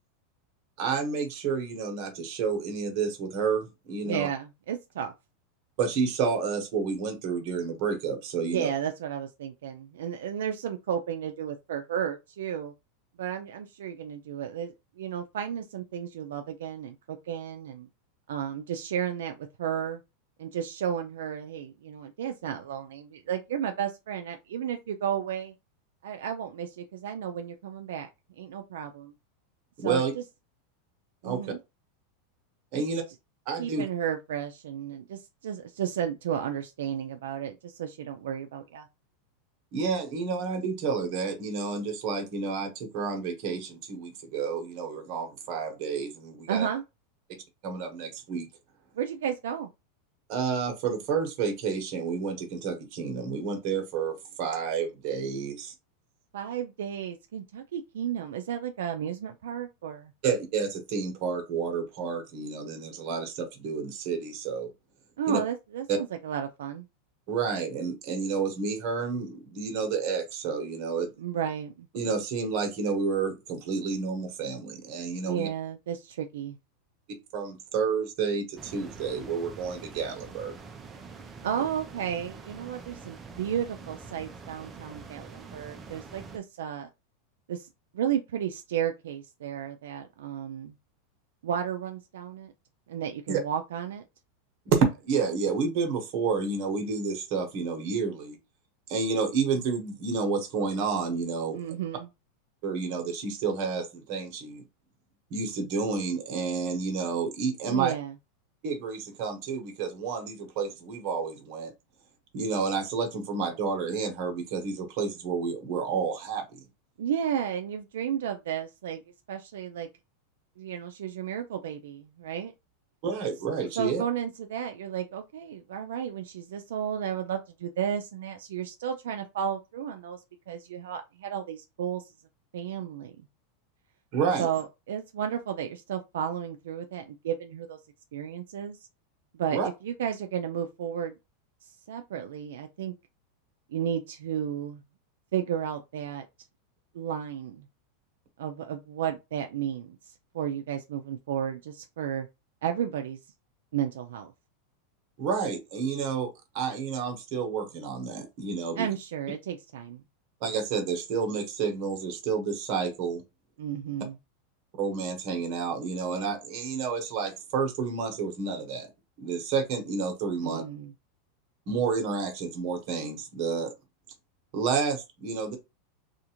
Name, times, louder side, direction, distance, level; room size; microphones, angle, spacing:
voice 1, 0.8-4.3 5.8-8.7 29.8-30.1 31.2-31.5 32.7-33.0 33.5-33.9 39.7-46.7 47.6-48.5 50.3-55.7 60.2-64.7 65.3-65.4 65.9-66.0 67.3-71.1 71.9-75.5 77.3-80.5 93.3-93.4 94.7-98.4 98.9-101.6 102.6-104.6 105.3-107.9 108.6-111.7 112.3-116.6 123.0-124.0 134.1-134.5 139.5-139.7 155.2-156.3 156.5-158.9 160.4-163.2 164.8-168.9 169.2-170.6 171.7-173.7 174.5-175.6, right 5 dB, 50° right, 1.0 m, -30 dB
voice 2, 4.0-5.1 8.5-12.7 13.2-17.9 18.3-20.0 20.4-25.5 26.0-28.1 28.4-29.1 29.8-30.2 31.2-31.6 33.6-38.8 46.5-46.8 49.0-49.7 56.3-60.1 65.2-66.8 71.2-71.9 75.2-76.6 81.4-86.9 87.5-87.7 87.9-90.7 91.4-92.5 92.9-94.0 101.5-102.1 107.7-108.1 117.0-119.0 119.3-119.9 120.6-122.5 123.8-130.2 130.5-132.1 132.5-133.1 134.4-137.8 138.1-138.8 139.3-141.1 141.9-142.9 143.7-144.8 145.3-146.3 146.9-147.7 148.4-152.3 152.6-153.2 153.7-154.3 158.7-160.0 163.6-164.2 170.4-170.9, right 9 dB, 85° right, 0.3 m, -33 dB
sound 1, 78.6-86.4, right 4 dB, 20° right, 0.4 m, -45 dB
2.4 x 2.4 x 2.9 m
supercardioid pair, 140°, 0 cm